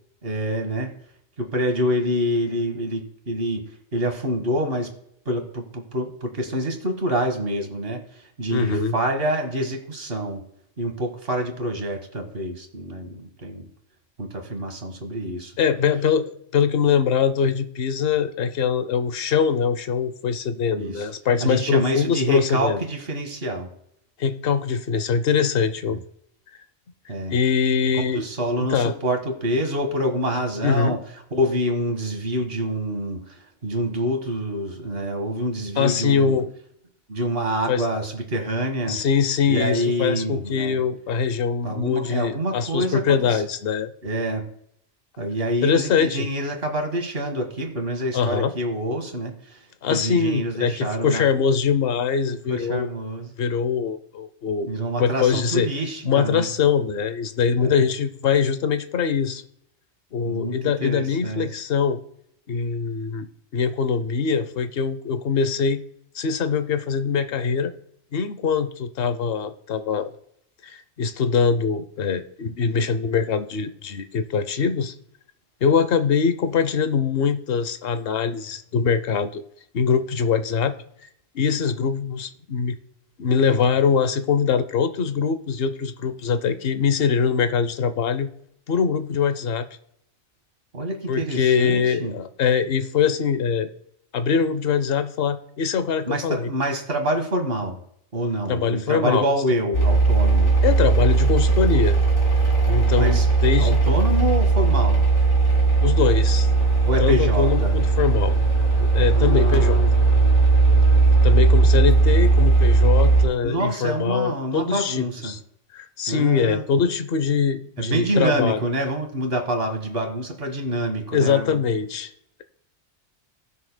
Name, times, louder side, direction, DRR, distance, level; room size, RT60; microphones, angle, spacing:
voice 1, 0.2-0.9 1.4-4.9 5.2-10.4 10.8-13.7 14.2-15.5 20.8-21.1 21.4-23.7 25.9-26.0 27.1-27.3 28.1-31.0 31.3-36.4 37.1-39.0 39.5-40.8 41.6-43.4 44.0-44.4 45.2-51.3 52.5-53.3 54.7-56.5 57.6-57.9 60.2-61.5 90.7-92.2 96.1-97.8 98.1-100.5 102.9-103.3 103.6-105.0 106.8-107.8 109.1-109.9 113.4-115.3 116.1-116.6 117.8-121.6, equal, 55° right, 4 dB, 1.7 m, -26 dB
voice 2, 8.5-8.9 15.6-22.8 24.2-26.0 27.3-28.2 28.6-28.9 30.6-30.9 35.8-36.5 37.7-37.8 38.9-43.9 45.6-46.3 48.1-48.5 49.8-52.9 53.4-54.7 55.0-55.7 56.0-59.4 60.1-62.0 62.5-65.8 66.1-67.7 68.1-70.1 70.6-74.9 75.6-79.4 79.7-80.7 81.3-82.8 83.2-88.3 88.7-89.7 91.1-93.7 94.1-96.5 98.5-99.3 100.6-102.0 102.7-103.9 105.8-106.5 107.0-108.4 108.8-109.8 111.2-115.4 115.7-118.6 121.1-122.1, left 6 dB, 60° left, 11 dB, 0.9 m, -23 dB
sound 1, 99.7-113.3, right 3 dB, 80° left, 2.6 m, -18 dB
18.5 x 6.3 x 2.2 m, 0.73 s
omnidirectional pair, 1.2 m